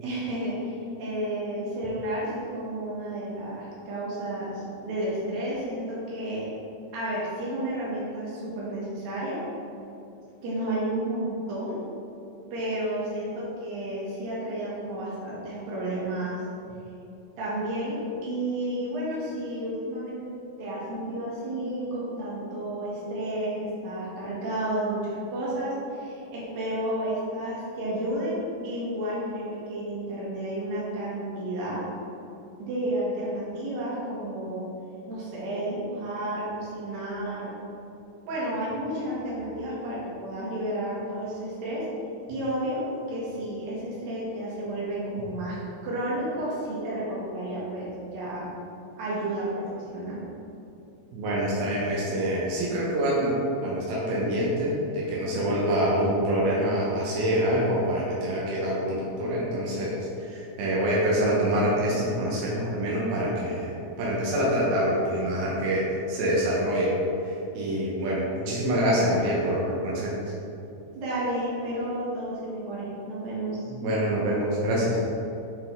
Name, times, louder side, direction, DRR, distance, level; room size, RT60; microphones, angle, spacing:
voice 1, 0.0-6.5 6.9-9.4 10.4-11.8 12.5-16.4 17.4-31.9 32.6-34.7 35.1-37.6 38.2-41.9 42.3-42.8 43.1-45.6 45.8-48.5 49.0-50.2 70.9-73.7, right 1 dB, 70° right, -7 dB, 3.3 m, -31 dB
voice 2, 51.1-65.8 66.1-67.0 67.2-70.2 73.7-75.0, equal, 90° right, -6 dB, 2.8 m, -26 dB
8.1 x 3.8 x 4.5 m, 2.8 s
omnidirectional pair, 4.3 m